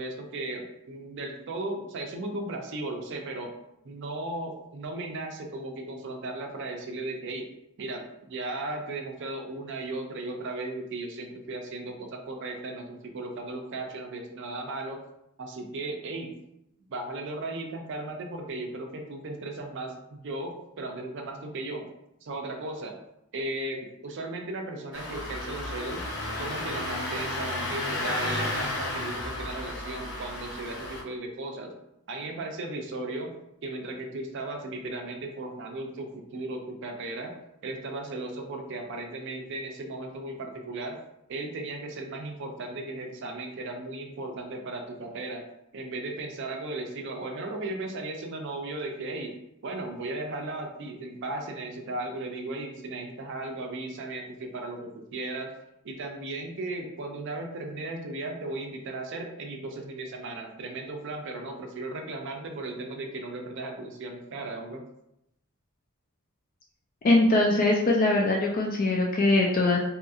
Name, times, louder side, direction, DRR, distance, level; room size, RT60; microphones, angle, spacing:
voice 1, 0.0-3.5 3.8-7.4 7.8-15.0 15.4-16.3 16.9-21.9 22.2-22.9 23.3-26.0 26.4-31.7 32.1-33.3 33.6-37.3 37.6-41.0 41.3-45.4 45.7-49.3 49.6-55.5 55.8-64.8, right 2 dB, 60° right, 2 dB, 0.5 m, -36 dB
Engine starting, 24.9-31.0, left 1 dB, 75° left, 0.6 m, -33 dB
voice 2, 67.0-69.8, left 2 dB, 40° left, -2 dB, 0.3 m, -22 dB
2.7 x 2.7 x 2.3 m, 0.82 s
head